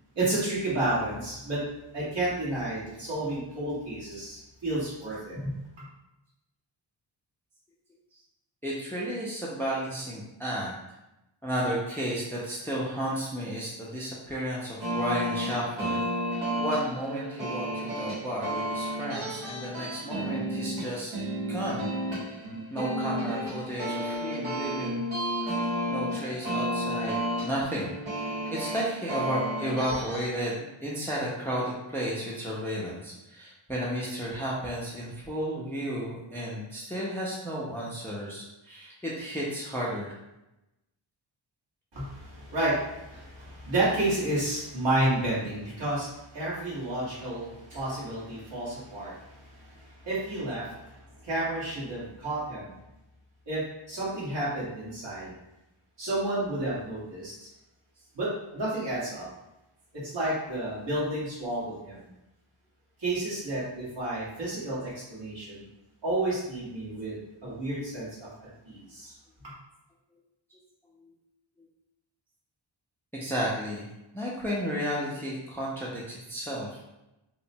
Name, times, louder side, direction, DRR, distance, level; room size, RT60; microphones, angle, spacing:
voice 1, 0.1-1.6 1.9-5.5 41.9-52.8 53.5-53.6 53.9-55.3 56.0-57.5 58.1-59.3 59.9-62.1 63.0-65.6 66.0-69.1, right 1 dB, 60° right, -9 dB, 1.4 m, -31 dB
voice 2, 8.6-10.7 11.4-16.0 16.6-21.1 21.5-21.9 22.7-25.1 25.9-28.0 28.2-30.6 30.8-40.1 69.1-69.2 70.5-70.6 71.0-71.1 73.1-73.9 74.1-76.8, equal, 5° left, -5 dB, 0.4 m, -33 dB
sound 1, 14.8-30.3, equal, 80° right, 1.1 m, -32 dB
2.9 x 2.1 x 2.6 m, 0.93 s
wide cardioid pair, 120°, 49 cm